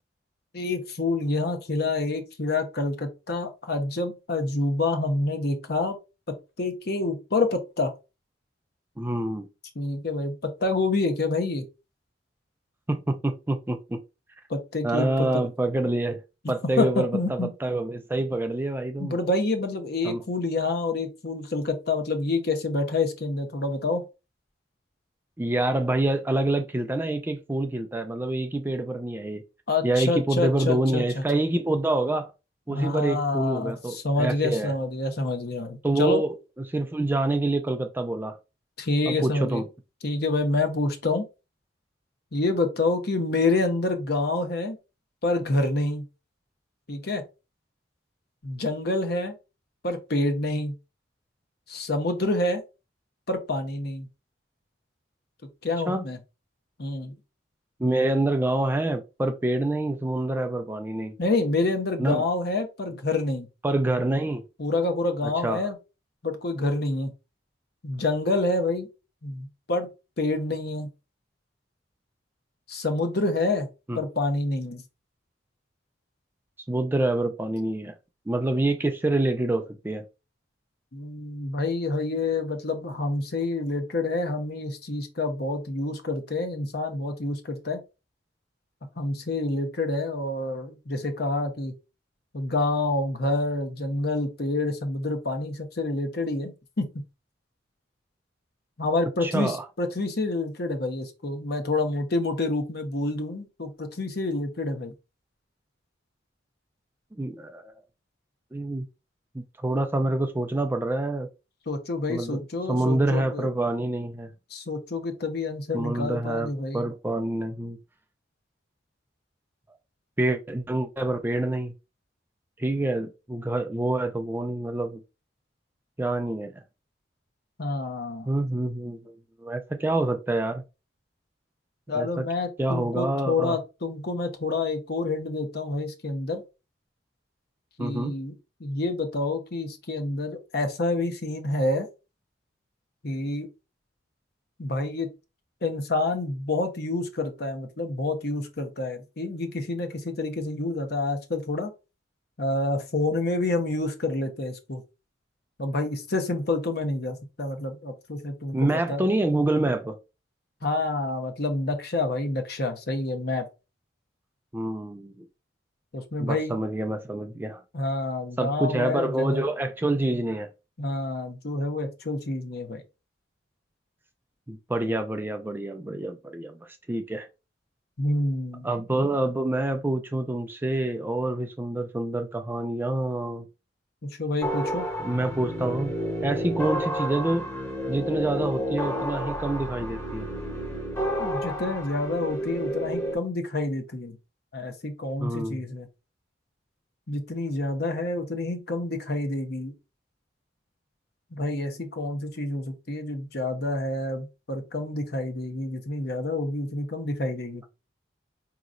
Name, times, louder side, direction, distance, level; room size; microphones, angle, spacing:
voice 1, 0.5-6.0 6.6-7.9 9.8-11.6 14.5-15.4 16.8-16.9 17.1-17.5 19.0-24.0 29.7-31.2 32.7-36.2 38.8-39.6 40.0-41.2 42.3-44.8 45.2-46.0 46.9-47.2 48.4-49.3 49.8-50.7 51.7-52.6 53.3-54.1 55.6-56.2 56.8-57.1 61.2-63.5 64.6-65.8 66.2-67.1 67.8-68.9 69.2-69.9 70.2-70.9 72.7-73.7 74.0-74.8 80.9-87.8 89.0-91.7 92.3-96.9 98.8-104.9 111.7-113.5 114.5-116.9 127.6-128.3 131.9-136.4 137.8-138.3 138.6-141.9 143.0-143.5 144.6-145.1 145.6-151.7 152.4-154.8 155.6-159.0 160.6-163.4 165.9-166.6 167.7-169.5 170.8-172.8 178.0-178.7 184.0-184.9 191.2-194.2 194.5-195.9 197.1-199.7 201.3-207.6, left 2 dB, 55° left, 0.9 m, -28 dB
voice 2, 9.0-9.5 12.9-14.0 14.8-16.2 16.5-19.1 20.0-20.2 25.4-29.4 29.8-32.3 32.7-34.7 35.8-36.3 36.7-38.4 39.1-39.6 55.9-56.0 57.8-61.2 62.0-62.2 63.6-64.4 65.2-65.6 73.9-74.0 76.7-77.9 78.3-80.0 99.2-99.7 107.1-107.7 108.5-108.9 109.3-111.3 112.1-114.3 115.7-117.8 120.2-121.7 122.6-125.0 126.0-126.6 128.3-129.1 129.4-130.6 131.9-132.2 132.6-133.6 137.8-138.1 158.5-160.0 164.5-165.2 166.2-167.6 168.4-170.5 174.5-177.3 178.6-183.5 185.0-185.9 186.2-187.5 187.9-190.3 195.2-195.6, right 2 dB, 10° right, 0.4 m, -27 dB
sound 1, 184.4-193.1, equal, 15° left, 0.9 m, -30 dB
5.1 x 2.9 x 2.5 m
head